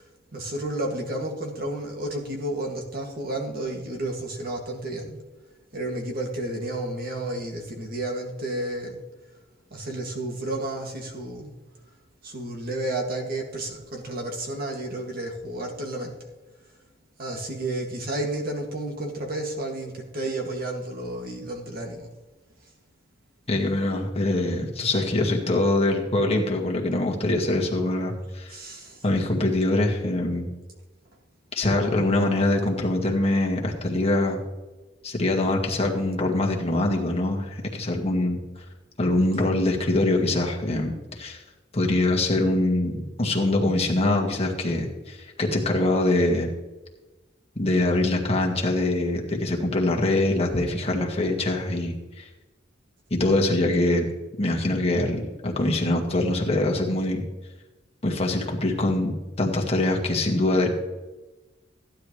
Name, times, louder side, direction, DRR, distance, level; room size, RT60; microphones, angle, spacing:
voice 1, 0.3-5.2 5.7-9.0 9.7-11.6 12.2-16.2 17.2-22.1 28.5-29.0, right 1 dB, 55° right, 1 dB, 2.2 m, -31 dB
voice 2, 23.5-28.5 29.0-30.5 31.6-34.4 35.0-38.4 39.0-41.4 41.7-46.5 47.6-52.3 53.1-54.1 54.4-57.2 58.0-60.7, left 2 dB, 35° left, 0 dB, 1.8 m, -24 dB
15.0 x 10.0 x 3.2 m, 1.2 s
head